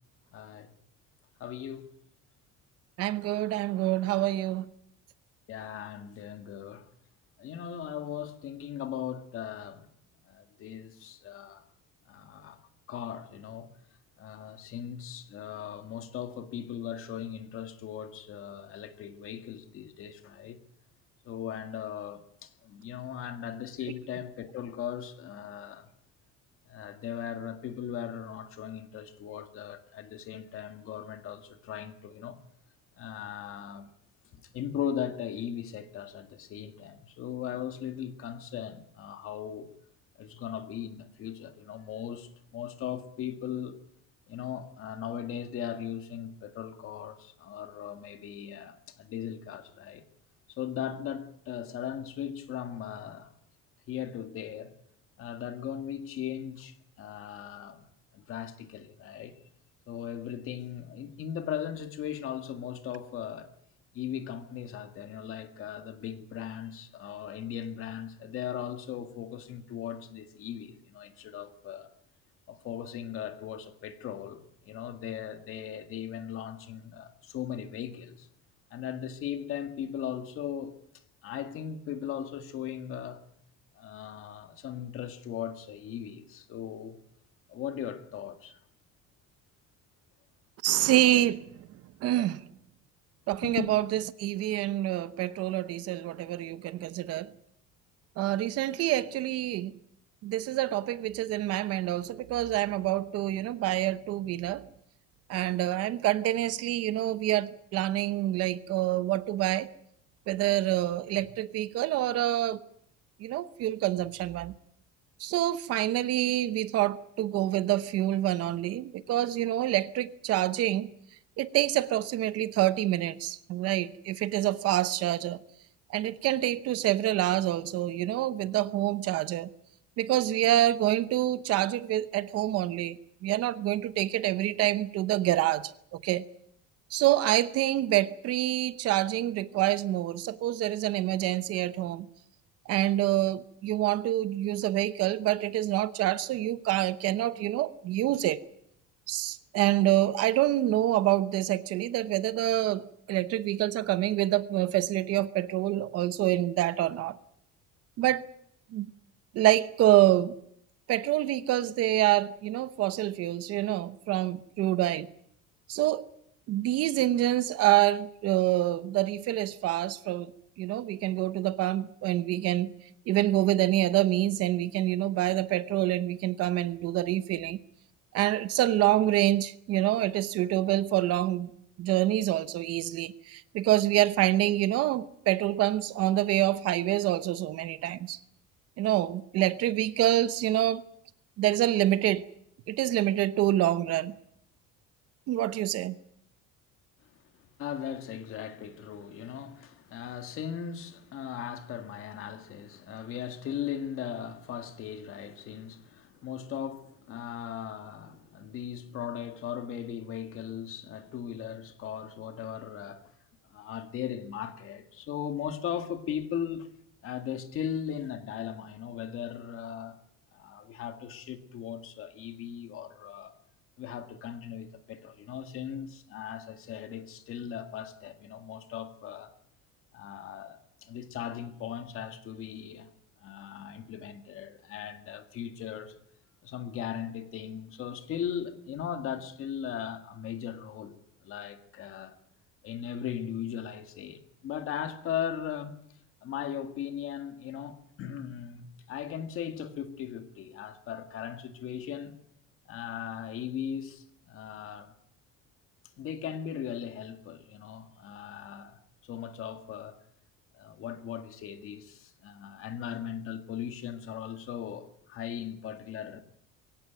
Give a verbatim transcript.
Hi, how are you? I'm good, I'm good. How are you? Yeah, I'm doing good. You know, I was thinking about uh, uh, these uh, uh, cars, you know, uh, since uh, most of the people were showing interest towards uh, electric vehicles these days, right? So, and, uh, you know, and at the same time, petrol cars. Uh, uh, they were uh, people were not showing interest towards that. At the same time, government also trying to you know uh, improve that uh, E V sectors at the same time. So I was little concerned uh, how it's gonna be in the future. You know, most most of people, you know, uh, nowadays they are using petrol cars or uh, maybe uh, diesel cars, right? So that that uh, sudden switch from uh, here to there, uh, that going to change uh, drastically, right? So everything in, in the present situation, also most of uh, E V companies are there, you know, like uh, the big brands or Indian brands, they are also focusing towards these E Vs, you know, instead of uh, of focusing uh, towards a petrol. You know, they they they even launching uh, so many vehicles, and at the same time, people also, I think, people also showing uh, uh, some interest towards uh, E Vs. So, what are your thoughts? See, talking about this E V and uh, petrol or diesel, whatever you can consider. Uh, recently, actually, this is a topic which is in my mind also because I'm about to, you know, buy a two wheeler, and uh, I'm continuously, you know, we are planning like uh, what to buy, whether uh, electric vehicle or a, you know, fuel consumption one. So finally, we thought to go with the fuel one only because you know electric charging it takes approximately thirty minutes, right? If it is a fast charger, and it can take to several hours also, you know, with the home charger because we are going to charge it with at home only. We are not going to take it every time to the garage, okay? So I think battery charging requires more. Suppose there is an emergency at home and uh, you want to use a vehicle but it is not charged so you ca- cannot you know use it. S- and uh, I don't know about this actually that whether the electric vehicles are coming with the uh, facility of petrol also in that or not, but like uh, petrol vehicles they are you know fossil fuels you know from crude oil. So these engines are uh, the refill is fast from you know we can go to the pump and we can even go with any other means and we can you know buy the petrol and we can come and do the refilling, and it's a long range, you know it is suitable for long journeys also easily because we are finding you know petrol pumps on the way of highways also so many times. You know electric vehicles, you know there is a limited, it is limited to long run. What you say? Ah, that's exactly true. You know, uh, since uh, as per my analysis, uh, we are still in the first stage, right? Since most of uh, these products or maybe vehicles, uh, two wheelers, cars, whatever uh, are there in market. So most of people uh, they're still in a dilemma. You know whether uh, uh, we have to shift towards uh, E V or uh, we have to continue with the petrol, you know since as I said it's still the first step. You know most of uh, uh, these charging points has to be uh, implemented and uh, features some guarantee thing, so still you know that's still uh, a major role, like uh, in every individual I say. But as per uh, my opinion, you know I can say it's a fifty-fifty as per current situation. uh, E Vs uh, they can be really helpful. You know, uh, so much of uh, uh, what what we say these uh, environmental pollutions are also high in particular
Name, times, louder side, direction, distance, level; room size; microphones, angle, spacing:
voice 1, 0.3-0.7 1.4-1.9 5.5-6.9 7.4-9.9 10.3-11.6 12.1-12.6 12.9-13.7 14.2-20.6 21.2-25.9 26.7-32.4 33.0-33.9 34.3-39.7 40.2-43.8 44.3-50.0 50.5-53.3 53.9-54.7 55.2-57.8 58.1-59.4 59.9-63.5 63.9-71.9 72.5-78.3 78.7-80.7 81.2-83.2 83.8-87.0 87.5-88.6 93.4-93.7 197.6-213.0 213.5-216.7 217.0-220.0 220.3-223.3 223.8-229.3 229.9-232.9 233.2-236.0 236.4-242.2 242.6-245.8 246.2-252.1 252.7-254.9 256.0-260.0 260.5-266.2, left 9 dB, 45° left, 2.0 m, -38 dB
voice 2, 3.0-4.7 90.6-91.5 92.0-92.5 93.3-97.3 98.2-99.7 100.2-104.7 105.3-109.7 110.3-112.6 113.2-114.5 115.2-120.9 121.4-125.4 125.9-129.5 130.0-136.3 136.9-142.1 142.7-148.4 149.1-157.2 158.0-158.2 158.7-158.9 159.3-160.3 160.9-165.1 165.7-166.1 166.5-170.3 170.6-172.7 173.1-177.6 178.1-181.5 181.8-188.2 188.8-190.8 191.4-192.2 192.7-194.2 195.3-196.0, right 14 dB, 55° right, 1.0 m, -26 dB
22.5 x 17.0 x 9.3 m
cardioid pair, 170°, 30 cm